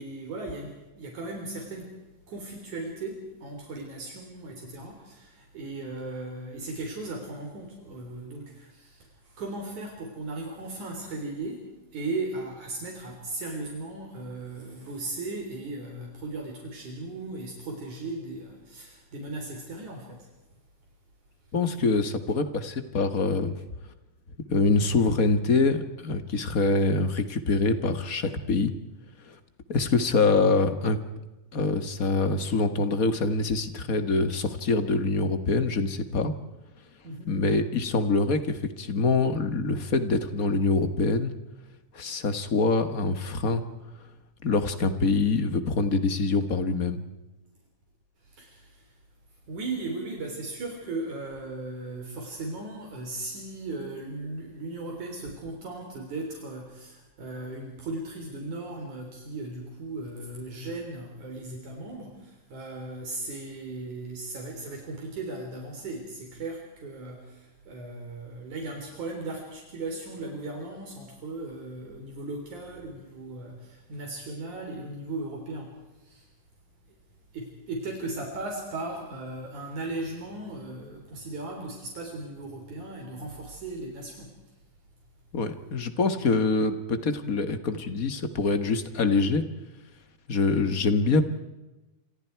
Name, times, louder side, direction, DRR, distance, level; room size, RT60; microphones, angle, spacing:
voice 1, 0.0-20.3 37.0-37.4 48.2-48.9 49.5-76.3 76.9-77.0 77.3-84.5, right 2 dB, 70° right, 1 dB, 5.1 m, -37 dB
voice 2, 21.5-23.6 24.5-28.7 29.2-29.4 29.7-31.0 31.5-36.3 37.3-41.3 41.9-43.6 44.4-47.0 85.3-89.5 90.3-91.2, left 3 dB, 35° left, 10 dB, 1.5 m, -25 dB
28.0 x 26.5 x 4.7 m, 1.0 s
omnidirectional pair, 3.6 m